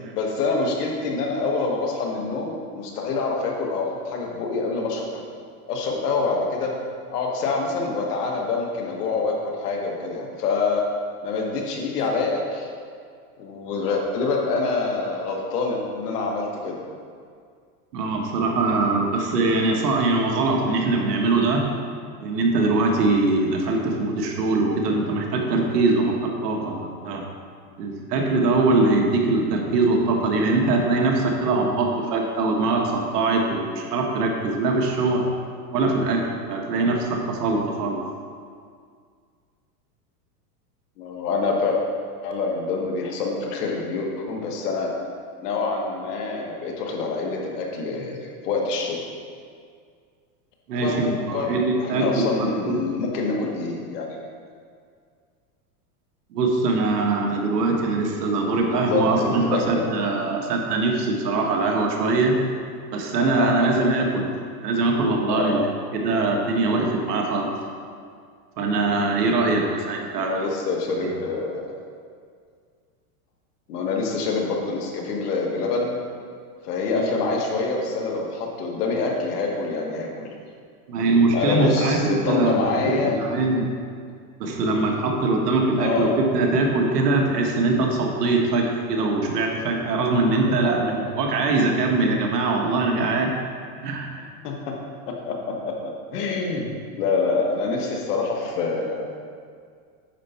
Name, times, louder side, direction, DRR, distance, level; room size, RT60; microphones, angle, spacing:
voice 1, 0.1-5.2 5.7-6.7 7.1-10.8 11.2-12.7 13.4-16.8 41.0-41.8 42.2-44.9 45.4-49.0 50.8-51.0 51.3-54.2 58.7-59.9 63.4-63.7 64.0-64.1 65.3-65.6 70.2-71.7 73.7-76.0 76.6-80.3 81.3-83.2 85.8-86.2 90.6-90.7 94.4-94.7 95.1-95.7 96.1-99.1, left 4 dB, 75° left, 0 dB, 1.8 m, -26 dB
voice 2, 17.9-21.7 22.2-27.2 27.8-35.2 35.7-38.0 50.7-52.1 52.4-52.8 56.3-62.4 62.9-64.3 64.6-67.5 68.6-70.5 71.0-71.1 76.9-77.0 80.9-83.7 84.4-93.3 93.8-94.1, right 3 dB, 90° right, 1 dB, 1.6 m, -22 dB
9.1 x 5.6 x 4.4 m, 2.1 s
supercardioid pair, 140°, 46 cm